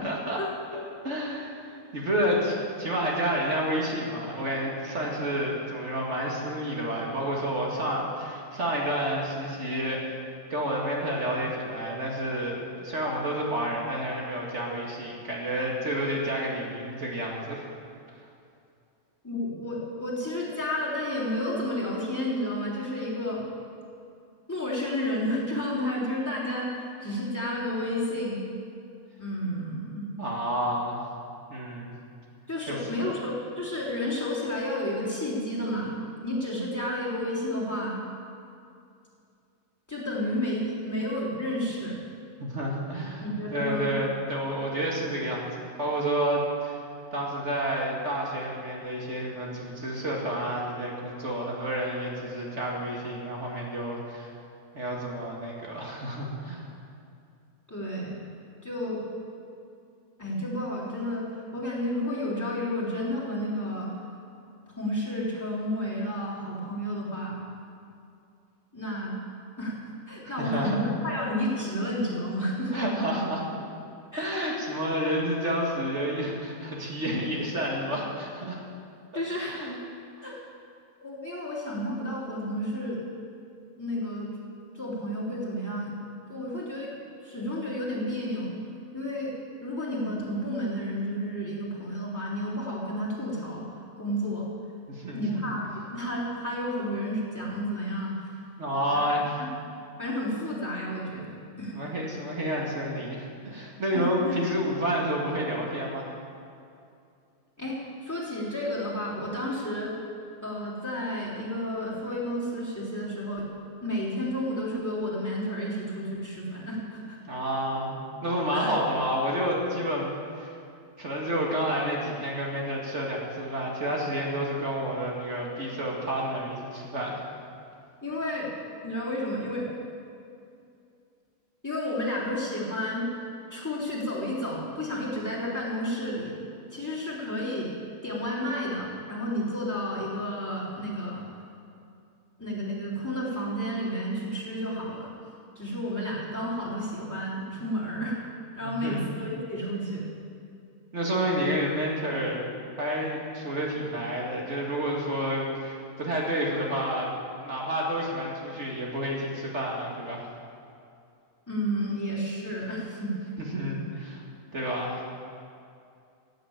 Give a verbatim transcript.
你不是起码还加人家微信嘛？OK，算是怎么说蛮私密的吧。包括说我上上一段实习跟我的 mentor 聊得挺来，但是虽然我们都是华人，但是还是没有加微信，感觉最多就加个你名这个样子。我我我其实加了，但也没有怎么聊天，你知道吗？就是一个陌生人的状态，就是大家只是加了个微信，嗯，啊，嗯，就确实，是没有熟，就是人熟起来要有一个契机的嘛。你只是加了一个微信的话，就等于没没有认识，你觉得对呢？对对，我我觉得是这个样子。包括说当时在大学里面的一些什么组织社团啊之类工作，很多人也只是加个微信，然后后面就没有怎么那个了。对，就哎，这不好，真的，我感觉如果有朝一日我真的和那个同事成为了好朋友的话，那那我可能就快要离职了，你知道吗？什么人之将死，人也其言也善是吧？就是我，因为我想象不到和同事那个做朋友会怎么样，我会觉得始终觉得有点别扭，因为如果你和同部门的人就是一个朋友的话，你又不好跟他吐槽工作，你怕他他又和别人讲怎么样，啊，反正很复杂呀，我觉得。什么黑什么黑暗森林？那你们平时午饭的时候不会聊天吗？哎，说起这个的话，我当时呃，在一个 f o 公司实习的时候，每天中午都是跟我的 mentor 一起出去吃饭。啊，那不蛮好的吗？我就基本可能就刚来那几天跟 mentor 吃了两次饭，其他时间都是跟我的那个闭塞 partner 一起吃饭。因为你知道为什么？因为因为我们俩都喜欢出去走一走，不想一直待在办公室里。其实是可以点外卖的，然后你坐到一个那个那个那个空的房间里面去吃就好了。只是我们俩刚好都喜欢出门儿，然后每次都一起出去。那说明你跟你的 mentor 还处的挺来的，就是如果说不太对付的话，哪怕都喜欢出去，也不会一起吃饭了，对吧？嗯，也是。对吧？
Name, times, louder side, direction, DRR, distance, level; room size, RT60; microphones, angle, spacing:
voice 1, 0.0-0.4 0.7-10.2 10.5-17.6 30.2-31.0 31.5-31.9 32.7-33.1 42.4-43.2 43.5-46.8 47.1-54.3 54.7-56.6 70.2-70.8 72.7-73.4 74.2-78.6 79.5-79.8 80.2-80.3 94.9-95.4 98.6-99.4 101.7-106.1 117.3-120.5 121.0-127.2 148.6-149.0 150.9-152.4 152.8-157.1 157.4-160.3 163.4-164.2 164.5-165.0, equal, 50° right, -3 dB, 2.4 m, -30 dB
voice 2, 19.2-23.5 24.5-28.4 29.2-30.1 32.5-35.9 36.2-38.0 39.9-42.0 43.2-43.9 57.7-58.2 58.6-59.0 60.2-63.9 64.8-67.4 68.7-69.2 69.6-72.7 74.1-74.3 79.1-79.6 80.2-80.3 81.0-83.0 83.8-84.3 84.7-85.9 86.3-87.0 87.2-88.5 88.9-93.7 94.0-94.5 95.1-98.4 98.9-99.0 100.0-101.8 103.9-104.4 107.6-109.9 110.4-113.5 113.8-117.2 118.5-118.8 128.0-128.5 128.8-129.7 131.6-133.1 133.5-136.3 136.7-137.7 138.0-141.3 142.4-145.1 145.6-148.2 148.6-150.1 161.5-163.2, equal, 10° left, -7 dB, 3.7 m, -31 dB
15.0 x 8.1 x 9.0 m, 2.5 s
omnidirectional pair, 1.6 m